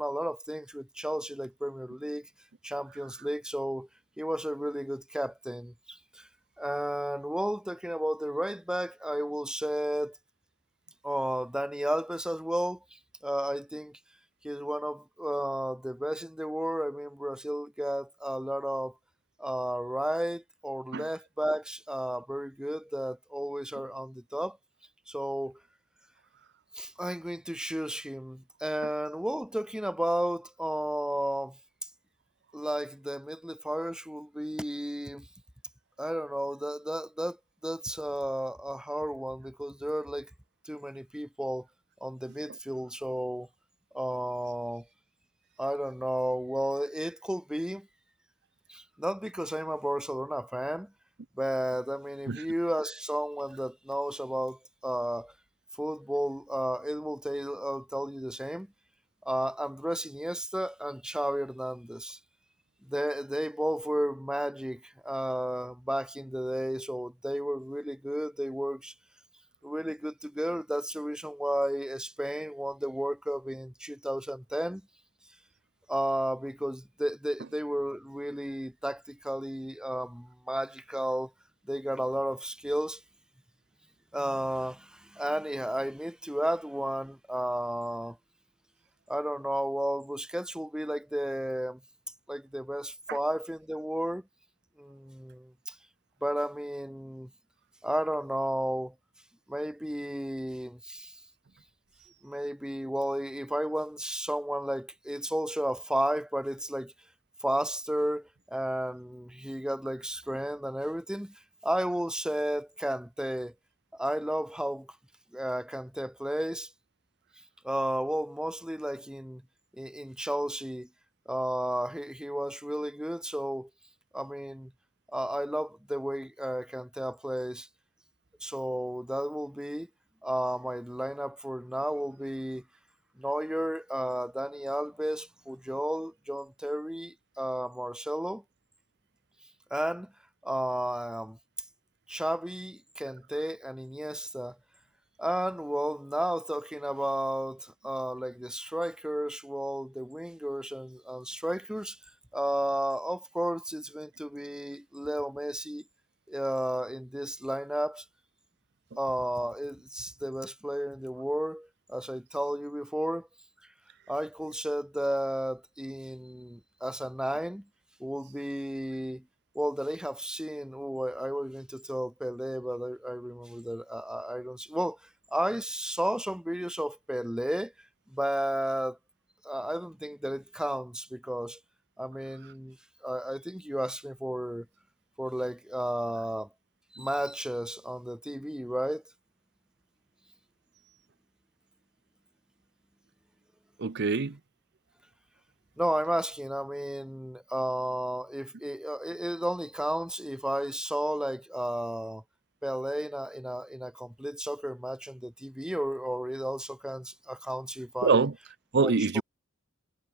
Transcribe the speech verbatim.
a lot of things with Chelsea, like Premier League, Champions League. So he was a really good captain. And well, talking about the right back, I will set uh, Danny Alves as well. Uh, I think he's one of uh, the best in the world. I mean, Brazil got a lot of uh, right or left backs, uh, very good, that always are on the top. So I'm going to choose him. And well, talking about uh, like the midfielders will be, I don't know, that that that that's a, a hard one because there are like too many people on the midfield. So uh, I don't know. Well, it could be not because I'm a Barcelona fan, but I mean, if you ask someone that knows about uh, football, uh, it will tell uh, tell you the same. Uh, Andres Iniesta and Xavi Hernandez. They they both were magic uh, back in the day, so they were really good. They worked really good together. That's the reason why Spain won the World Cup in two thousand ten, uh, because they, they, they were really tactically um, magical. They got a lot of skills. Uh, and yeah, I need to add one. Uh, I don't know. Well, Busquets will be like the like the best five in the world. Mm, but I mean, I don't know. Maybe maybe well, if I want someone like it's also a five, but it's like faster and he got like strength and everything. I will say Kante. I love how uh, Kante plays. Uh, well, mostly like in in, in Chelsea, uh, he, he was really good. So, I mean, uh, I love the way uh, Kantea plays. So that will be uh, my lineup for now. Will be Neuer, uh, Dani Alves, Pujol, John Terry, uh, Marcelo, and um, Xavi, Kante, and Iniesta. And well, now talking about uh, like the strikers, well, the wingers and, and strikers, uh, of course, it's going to be Leo Messi uh, in these lineups. Uh, it's the best player in the world, as I told you before. I could say that in as a nine will be well that I have seen. Oh, I, I was going to tell Pele, but I, I remember that I, I I don't see. Well, I saw some videos of Pele, but uh, I don't think that it counts because I mean I, I think you asked me for for like uh, matches on the T V, right? Okay. No, I'm asking. I mean, uh, if it, uh, it it only counts if I saw like uh, Pele in a in a in a complete soccer match on the T V, or, or it also counts accounts if I Well, well, watched. if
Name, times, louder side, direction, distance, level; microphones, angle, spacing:
voice 1, 0.0-2.3 2.6-3.9 4.2-6.3 6.6-10.2 11.0-12.8 13.2-14.0 14.4-18.9 19.4-24.6 25.1-25.6 26.8-31.6 32.5-35.3 36.0-37.4 37.6-40.3 40.7-41.7 42.0-43.5 43.9-44.8 45.6-47.9 48.7-50.9 51.4-55.3 55.8-58.7 59.2-62.2 62.9-68.9 69.6-74.8 75.9-81.3 81.7-83.0 84.1-88.2 89.1-91.8 92.3-94.2 94.8-95.8 96.2-97.3 97.8-98.9 99.5-101.1 102.2-106.9 107.4-111.3 111.6-113.5 113.9-114.9 115.3-116.7 117.6-119.4 119.8-120.9 121.3-123.7 124.1-124.7 125.1-127.7 128.4-129.9 130.2-132.6 133.2-138.4 139.7-140.1 140.4-141.4 142.1-144.6 145.2-152.0 152.3-155.8 156.3-158.0 159.0-163.3 164.1-167.7 168.0-169.2 169.6-175.0 175.3-177.7 178.1-179.0 179.4-181.6 182.0-182.8 183.0-184.7 185.2-186.5 186.9-189.0 195.8-202.2 202.6-208.3 208.8-209.2, equal, 5° right, 1.9 m, -33 dB
voice 2, 193.8-194.4 208.0-208.4 208.7-209.2, right 4 dB, 55° right, 0.8 m, -25 dB
head